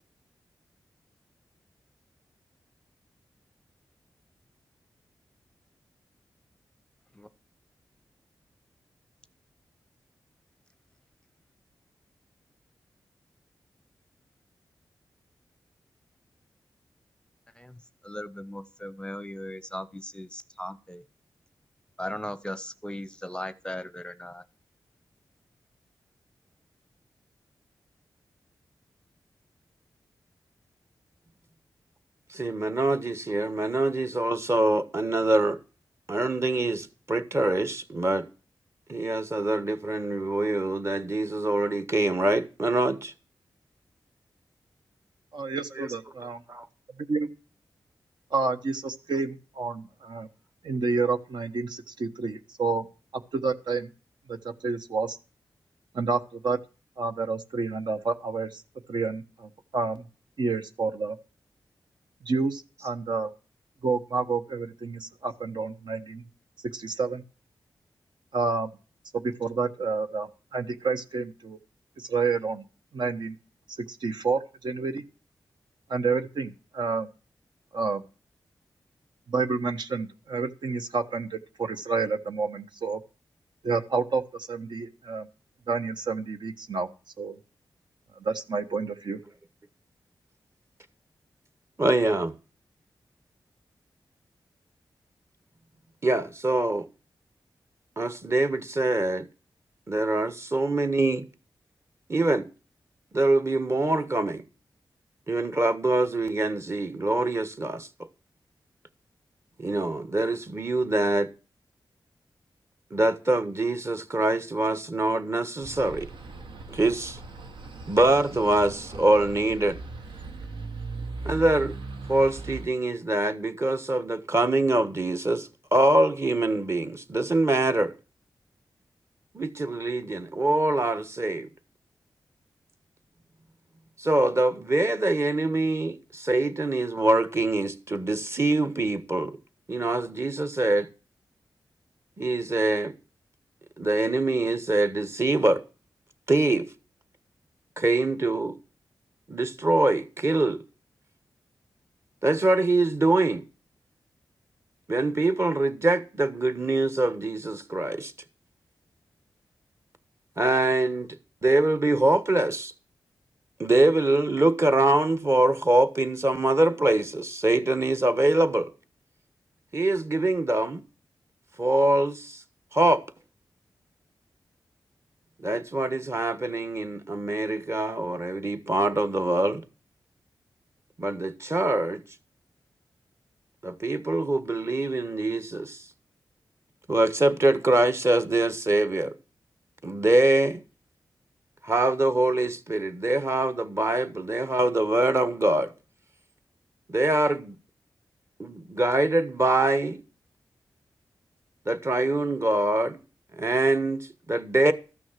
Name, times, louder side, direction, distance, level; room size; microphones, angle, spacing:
voice 1, 17.6-21.0 22.0-24.4, left 1 dB, 10° left, 0.7 m, -38 dB
voice 2, 32.3-35.6 36.1-38.3 38.9-43.1 45.7-45.9 46.5-46.7 91.8-92.4 96.0-96.9 98.0-99.3 99.9-101.2 102.1-102.5 103.1-104.4 105.3-107.9 109.6-111.3 112.9-116.1 116.7-117.2 117.9-119.8 121.2-121.7 122.1-127.9 129.3-131.5 134.0-139.4 139.7-140.9 142.2-142.9 143.8-145.6 146.3-146.7 147.8-148.6 149.3-150.6 152.2-153.4 154.9-158.1 160.4-162.7 163.6-168.7 169.7-170.8 171.6-172.4 172.7-173.0 175.4-179.6 181.0-182.0 183.6-185.8 186.9-189.1 189.8-190.6 191.6-195.7 196.9-197.5 198.4-200.0 201.7-203.0 203.4-204.7, right 2 dB, 35° right, 1.3 m, -24 dB
voice 3, 45.3-46.4 47.0-47.3 48.3-50.3 50.6-52.9 53.3-53.9 54.3-55.2 55.9-56.6 57.0-58.6 58.9-60.0 60.4-61.2 62.2-63.3 63.8-66.2 66.7-67.2 68.3-68.7 69.1-71.6 72.0-72.6 72.9-73.4 73.8-75.0 75.9-77.1 77.7-78.0 79.3-83.0 83.6-85.3 85.7-86.9 87.2-87.4 88.2-89.2, right 4 dB, 70° right, 1.0 m, -29 dB
Holborn - Holborn Circus Ambience and church bell, 115.6-122.7, right 3 dB, 85° right, 1.3 m, -39 dB
13.5 x 6.2 x 7.4 m
cardioid pair, 70°, 8 cm